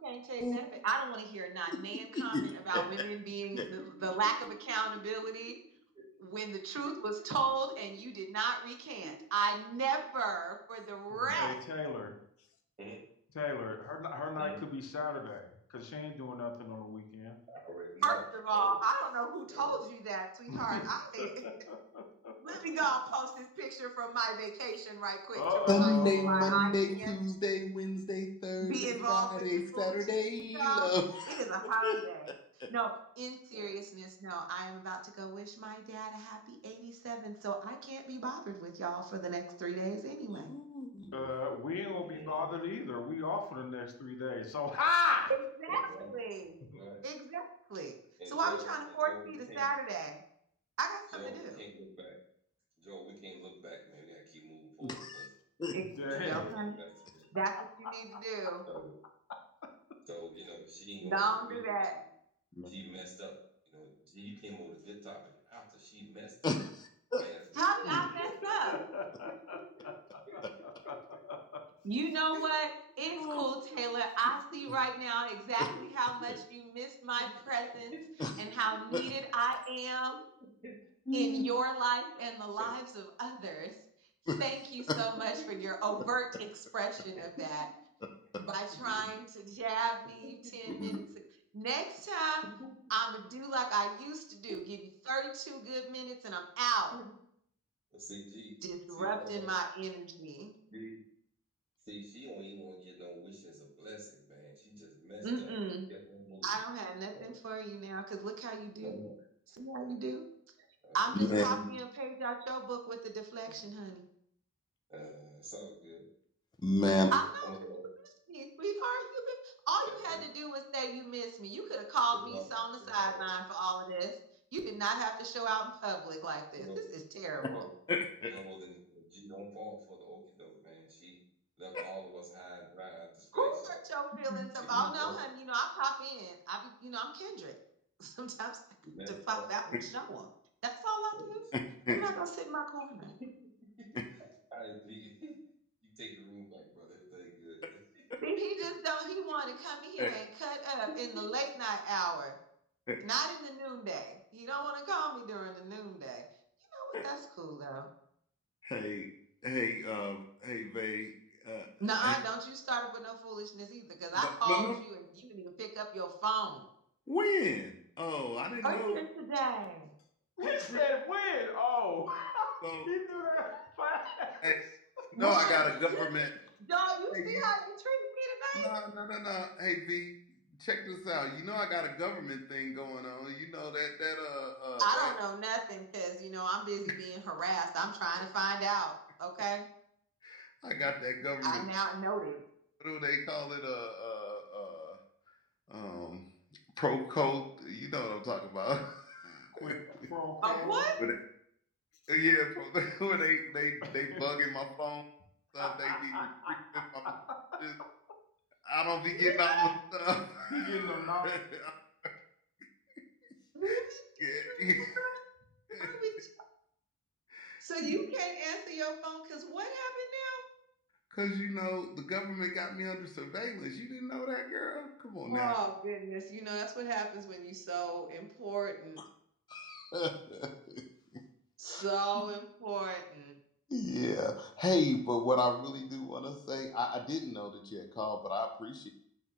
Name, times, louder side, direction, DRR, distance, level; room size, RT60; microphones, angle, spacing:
voice 1, 0.0-4.3 4.7-5.5 6.2-11.6 18.0-18.2 18.4-21.3 22.4-25.9 26.2-27.1 28.6-30.0 30.5-30.9 31.4-32.3 32.7-32.9 33.2-40.5 45.3-45.8 46.1-46.5 47.0-47.9 48.3-50.2 50.8-51.0 51.3-51.5 55.7-55.9 56.2-56.7 57.3-57.5 57.8-58.6 61.0-61.9 67.6-68.7 71.8-72.7 73.0-77.9 78.4-80.2 81.1-83.7 84.4-86.5 86.7-87.6 88.4-91.0 91.5-92.5 92.9-94.6 95.0-96.9 98.6-100.5 105.2-105.9 106.4-109.0 109.6-110.3 110.9-114.1 117.1-117.5 118.3-124.1 124.5-126.8 127.1-127.7 133.3-137.6 138.0-138.5 139.1-140.3 140.6-141.4 141.9-143.0 148.2-152.4 153.0-156.2 156.7-157.9 161.8-166.7 168.6-169.9 175.1-176.1 176.7-178.7 184.8-188.9 189.2-189.6 191.4-192.4 200.4-201.0 209.1-209.7 213.5-214.0 214.3-214.7 215.0-215.1 215.8-216.1 217.6-220.4 225.3-229.0 231.6-233.4, right 4 dB, 65° right, 5 dB, 0.5 m, -35 dB
voice 2, 2.1-2.8 25.7-28.8 29.1-31.4 31.8-32.0 32.6-32.7 40.3-41.3 54.8-55.3 55.6-55.7 62.6-62.7 66.4-67.2 73.2-73.4 75.6-75.7 76.3-76.4 78.2-78.3 78.9-79.0 81.1-81.4 84.3-84.4 88.3-88.4 90.8-90.9 111.1-111.5 116.6-117.1 127.9-128.3 134.3-134.4 141.9-142.0 150.0-150.1 152.9-153.0 156.9-157.0 158.6-159.1 159.4-161.1 161.4-161.7 162.0-162.1 164.2-164.7 167.1-169.0 170.7-170.8 172.6-172.9 174.4-174.5 175.2-176.3 177.1-177.4 178.5-180.1 180.6-185.1 190.2-191.6 192.8-195.0 195.7-196.2 196.8-199.8 200.5-200.6 201.0-201.2 202.1-205.0 205.5-206.3 206.7-206.8 207.6-207.7 208.6-209.7 210.0-211.7 212.0-212.1 213.6-213.8 214.2-215.0 215.7-215.9 217.3-217.9 221.1-225.5 229.0-229.1 229.5-230.8 231.6-231.8 233.7-238.9, left 2 dB, 20° left, 5 dB, 0.3 m, -34 dB
voice 3, 4.9-5.3 5.9-6.0 6.8-6.9 7.7-7.8 9.0-9.1 11.1-11.4 12.8-13.0 14.4-14.6 17.5-18.2 18.5-18.8 19.5-19.8 33.5-33.7 42.1-42.6 45.7-46.1 46.6-47.0 48.2-49.7 51.1-52.2 52.8-55.3 56.0-57.3 58.7-58.9 60.1-61.6 61.9-62.0 62.6-63.4 63.7-66.6 67.2-67.6 69.5-69.8 70.3-70.4 72.3-72.4 73.7-73.8 75.7-75.8 77.2-77.3 78.2-78.3 78.7-78.8 80.6-80.7 82.6-82.7 85.4-85.5 88.7-89.1 90.4-91.0 92.6-92.7 94.5-94.6 96.9-97.1 97.9-98.5 98.9-99.5 100.7-101.0 101.9-106.6 107.1-107.3 108.8-109.1 109.8-110.1 110.8-111.7 113.4-113.5 114.9-116.1 116.8-117.2 117.4-117.9 119.8-120.2 122.1-122.5 122.8-123.3 126.6-126.9 127.4-127.7 128.3-131.2 131.6-133.7 134.5-135.2 138.8-139.8 141.1-141.3 143.8-145.4 145.8-148.0 151.1-151.2, right 1 dB, 25° right, -3 dB, 1.2 m, -48 dB
voice 4, 11.4-12.1 13.3-17.4 20.5-20.8 21.2-22.9 25.3-26.6 41.1-45.3 46.7-46.8 56.0-56.4 58.1-58.2 67.8-69.6 70.3-70.4 70.8-71.0 71.3-71.6 170.4-172.6 172.9-174.4 199.5-199.8 200.1-200.8 203.8-204.2 205.6-207.6 210.5-211.3, left 4 dB, 80° left, 5 dB, 0.5 m, -36 dB
5.7 x 2.4 x 2.8 m, 0.67 s
head